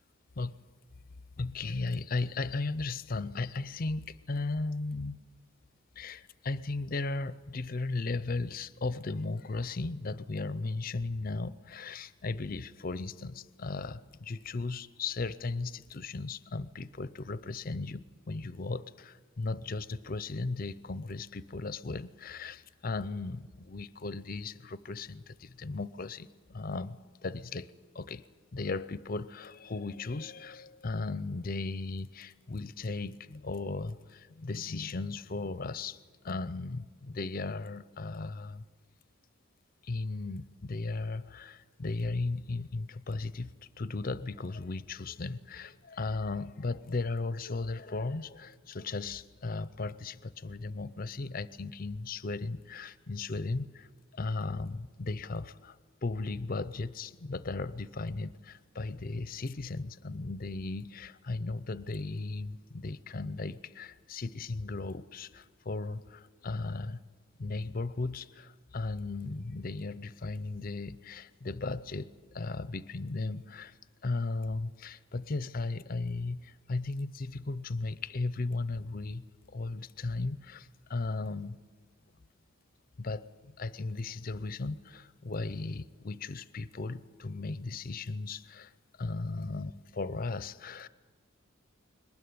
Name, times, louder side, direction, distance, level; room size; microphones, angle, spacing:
voice 1, 1.4-5.2 6.0-28.2 28.5-38.6 39.8-53.9 54.1-55.8 56.0-67.0 67.4-73.8 74.0-79.3 79.5-81.6 83.0-88.7 89.0-90.9, left 3 dB, 45° left, 0.6 m, -36 dB
22.0 x 20.0 x 9.5 m
head